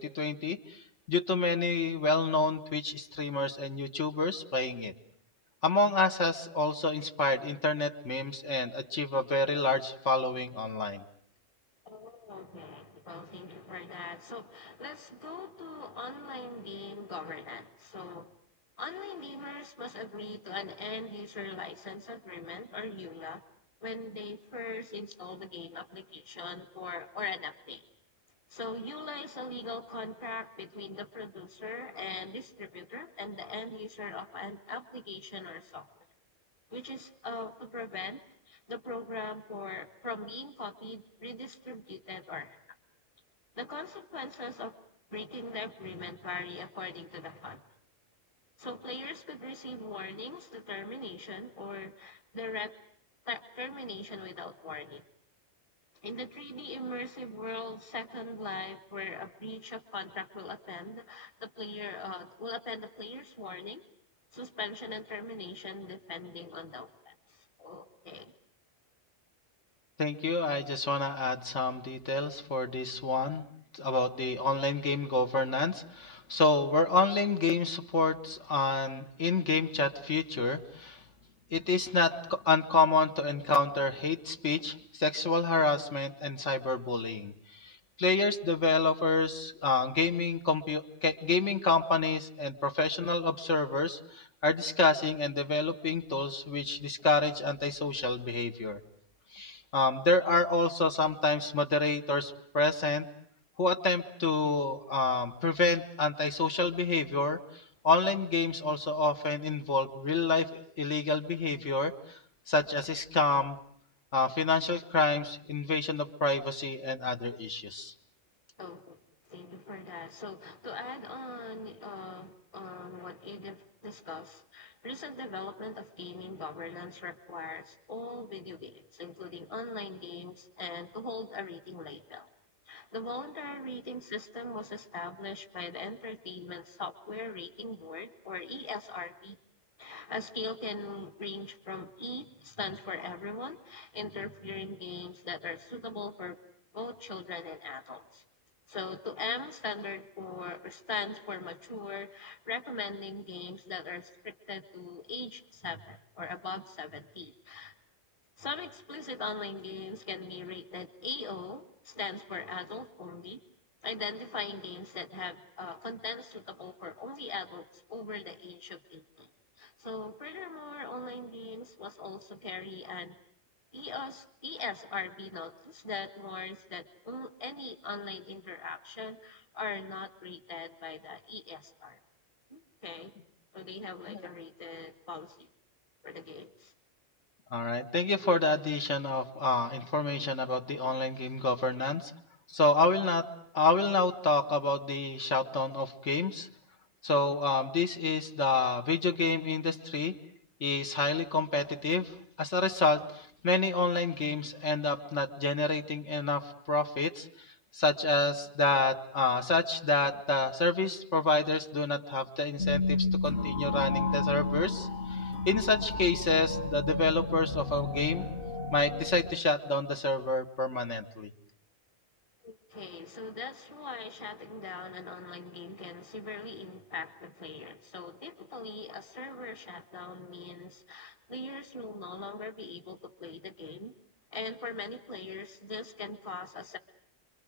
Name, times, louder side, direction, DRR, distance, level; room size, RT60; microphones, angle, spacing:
voice 1, 0.0-4.9 5.6-11.0 70.0-73.4 73.7-81.0 81.5-98.8 99.3-103.0 103.6-112.2 112.5-113.6 114.1-117.9 184.1-184.2 187.5-192.1 192.5-193.3 193.5-196.5 197.0-200.1 200.6-207.3 207.7-218.3 218.7-221.3, left 3 dB, 65° left, 6 dB, 2.0 m, -28 dB
voice 2, 11.8-18.3 18.8-23.4 23.8-27.8 28.5-35.9 36.7-42.6 43.5-44.8 45.1-47.6 48.6-52.7 53.2-55.0 56.0-63.8 64.3-68.3 118.6-119.0 119.3-132.3 132.7-139.4 139.8-146.4 146.7-148.2 148.7-157.7 158.4-163.4 163.8-169.3 169.6-173.1 173.7-182.0 182.5-183.1 183.5-185.5 186.0-186.7 222.4-233.9 234.3-236.8, left 4 dB, 25° left, 7 dB, 1.6 m, -41 dB
sound 1, 212.6-219.3, left 3 dB, 45° left, 1.7 m, -31 dB
29.0 x 24.5 x 7.7 m, 0.62 s
omnidirectional pair, 1.3 m